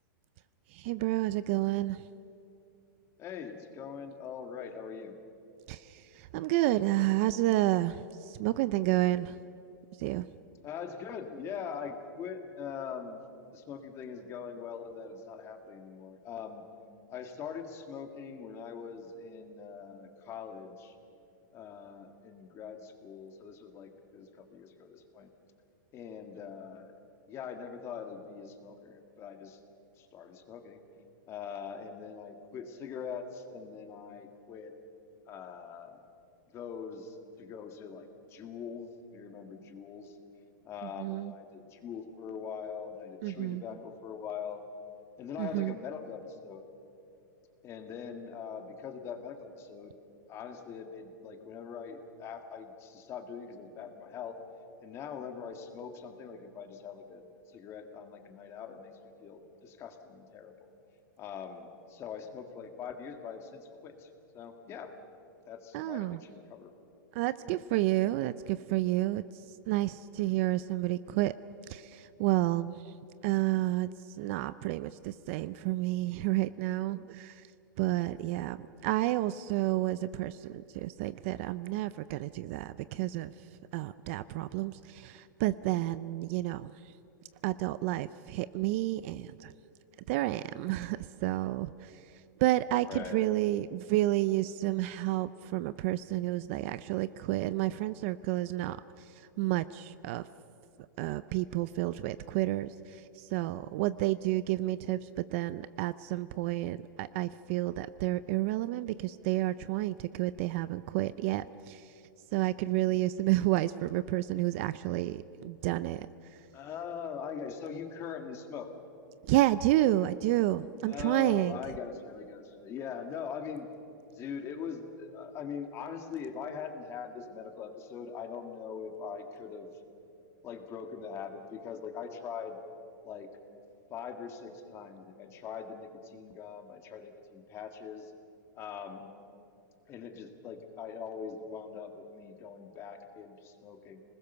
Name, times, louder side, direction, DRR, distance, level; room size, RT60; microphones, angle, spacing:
voice 1, 0.7-2.0 5.7-9.4 10.0-10.3 41.0-41.3 43.2-43.6 45.4-45.7 65.7-66.2 67.1-69.2 69.7-71.3 71.7-72.9 73.2-73.9 74.2-77.4 77.8-78.6 78.8-83.3 83.7-86.7 87.4-89.5 90.1-91.9 92.4-99.1 99.4-100.2 101.0-111.9 112.3-116.1 119.2-121.6, right 16 dB, 40° right, 16 dB, 0.4 m, -30 dB
voice 2, 3.2-5.2 10.6-13.2 13.5-16.6 17.1-21.0 21.5-25.3 25.9-26.9 27.3-29.6 30.0-30.8 31.3-34.7 35.3-36.0 36.5-40.2 40.7-44.6 45.2-46.7 47.6-49.9 50.3-54.4 54.8-60.7 61.2-64.1 64.3-64.9 65.5-66.7 67.4-67.6 92.8-93.3 116.5-118.7 120.9-123.7 124.1-129.7 130.4-132.6 133.0-133.3 133.9-138.1 138.6-139.1 139.9-144.0, left 6 dB, 25° left, 6 dB, 1.8 m, -42 dB
26.5 x 20.0 x 6.8 m, 2.7 s
supercardioid pair, 160°, 11 cm